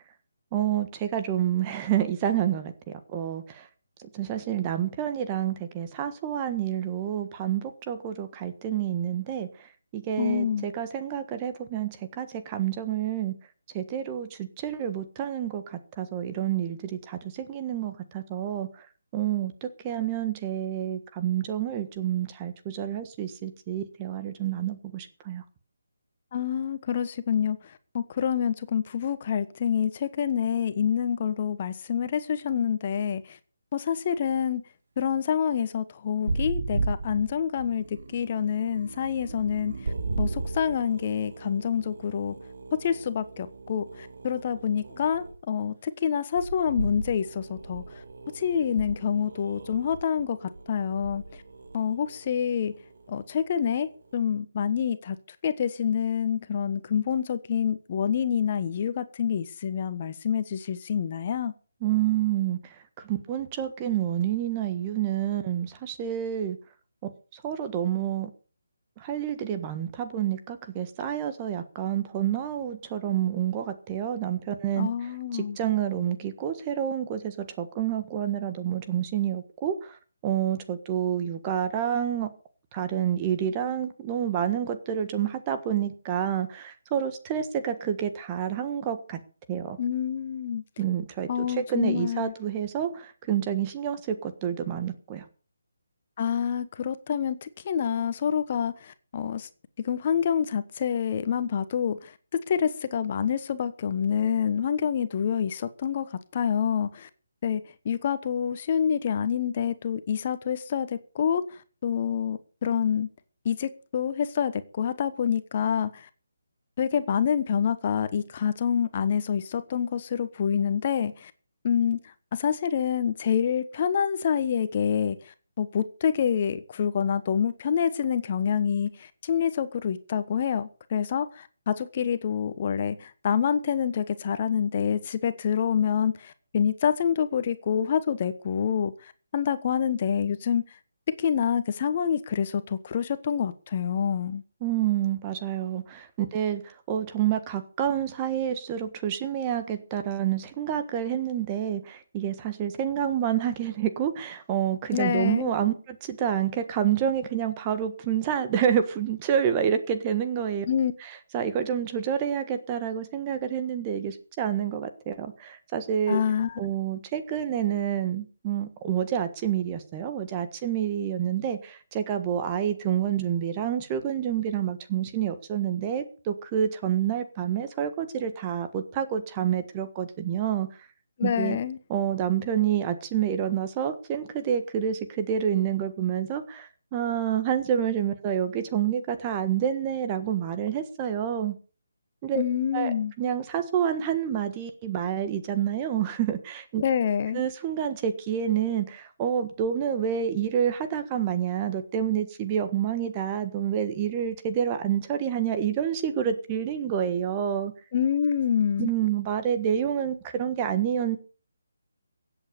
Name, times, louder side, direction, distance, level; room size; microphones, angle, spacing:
voice 1, 0.5-3.7 4.1-9.5 9.9-13.3 13.7-18.7 19.1-25.4 61.8-62.7 63.0-66.6 67.3-68.3 69.0-80.0 80.2-82.3 82.7-89.2 89.5-89.8 90.8-95.2 144.6-160.6 161.0-166.2 166.6-180.7 181.2-181.6 181.9-191.5 192.2-192.4 192.7-196.8 197.3-207.7 208.8-211.2, right 9 dB, 25° right, 1.5 m, -28 dB
voice 2, 10.2-10.7 26.3-27.6 27.9-33.4 33.7-34.6 35.0-37.8 38.1-39.7 40.2-42.3 42.8-47.8 48.3-51.2 51.7-52.7 53.1-55.2 55.4-61.5 74.7-75.6 89.8-90.6 91.3-92.3 96.2-99.5 99.8-102.1 102.5-106.1 106.3-107.1 107.4-111.4 111.8-113.1 113.4-116.1 116.8-121.3 121.6-122.0 122.3-138.9 139.3-140.6 141.2-144.4 154.9-155.5 160.7-160.9 166.1-166.5 181.2-181.8 192.3-193.1 196.8-197.4 207.9-208.9, left 8 dB, 40° left, 1.2 m, -27 dB
sound 1, 36.3-45.4 46.3-54.0, right 3 dB, 70° right, 2.1 m, -36 dB
16.0 x 8.3 x 6.8 m
figure-of-eight pair, 155°, 0 cm